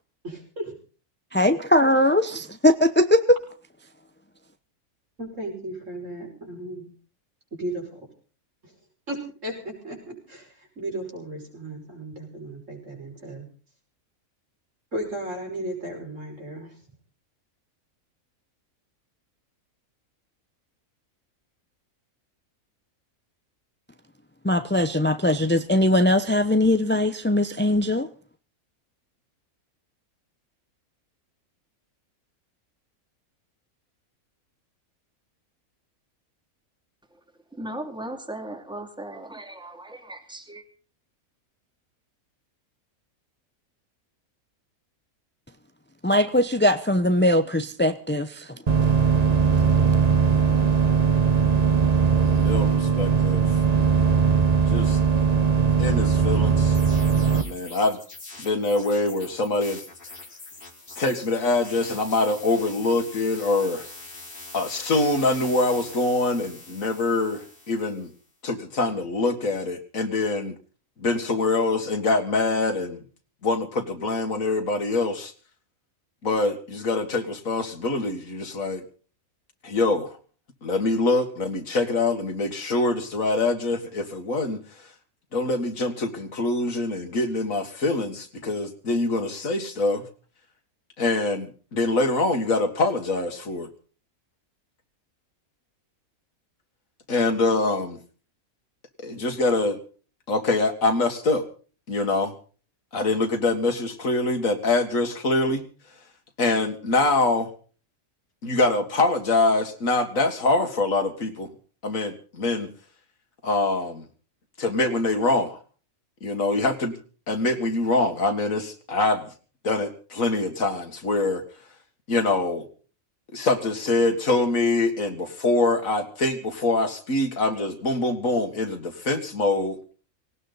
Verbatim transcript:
Hey, Curse. Well, thank you for that. Um, beautiful, beautiful response. I'm definitely going to take that into regard. I needed that reminder. My pleasure, my pleasure. Does anyone else have any advice for Miss Angel? No, well said, well said. Mike, what you got from the male perspective? Male perspective, just in his feelings. I mean, I've been that way where somebody texts me the address and I might have overlooked it or assumed I knew where I was going and never even took the time to look at it, and then been somewhere else and got mad and wanted to put the blame on everybody else. But you just got to take responsibility. You're just like, yo, let me look, let me check it out, let me make sure it's the right address. If it wasn't, don't let me jump to a conclusion and getting in my feelings, because then you're going to say stuff and then later on you got to apologize for it. And um, just got to, okay, I, I messed up, you know. I didn't look at that message clearly, that address clearly. And now you got to apologize. Now, that's hard for a lot of people. I mean, men, um, to admit when they wrong. You know, you have to admit when you're wrong. I mean, it's, I've done it plenty of times where, you know, something said to me, and before I think, before I speak, I'm just boom, boom, boom, in the defense mode.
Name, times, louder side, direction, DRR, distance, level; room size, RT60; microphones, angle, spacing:
voice 1, 0.2-0.7 5.2-6.9 7.5-8.1 9.1-13.5 14.9-16.7, right 1 dB, 55° right, 1 dB, 6.1 m, -35 dB
voice 2, 1.3-3.4 24.4-28.1 46.0-48.5, left 1 dB, 15° left, 10 dB, 0.4 m, -20 dB
voice 3, 37.5-40.6, right 1 dB, 5° right, 5 dB, 2.4 m, -37 dB
sound 1, 48.7-57.4, right 6 dB, 30° right, 1.1 m, -20 dB
voice 4, 52.2-53.5 54.7-55.0 55.8-56.8 57.3-58.0 58.4-59.8 61.0-63.8 64.5-68.1 68.4-70.6 71.0-73.0 73.4-75.3 76.2-78.8 79.6-80.2 80.6-84.6 85.3-90.0 91.0-93.7 97.1-98.0 99.0-99.8 100.3-101.4 101.9-102.3 102.9-105.6 106.4-107.5 108.4-111.5 111.8-112.7 113.4-114.0 114.6-115.6 116.2-116.9 117.3-119.3 119.6-121.4 122.1-122.7 123.3-129.8, left 2 dB, 65° left, 7 dB, 2.2 m, -24 dB
sound 2, 56.7-68.1, left 3 dB, 40° left, 2.4 m, -43 dB
18.5 x 18.5 x 4.0 m, 0.40 s
omnidirectional pair, 1.5 m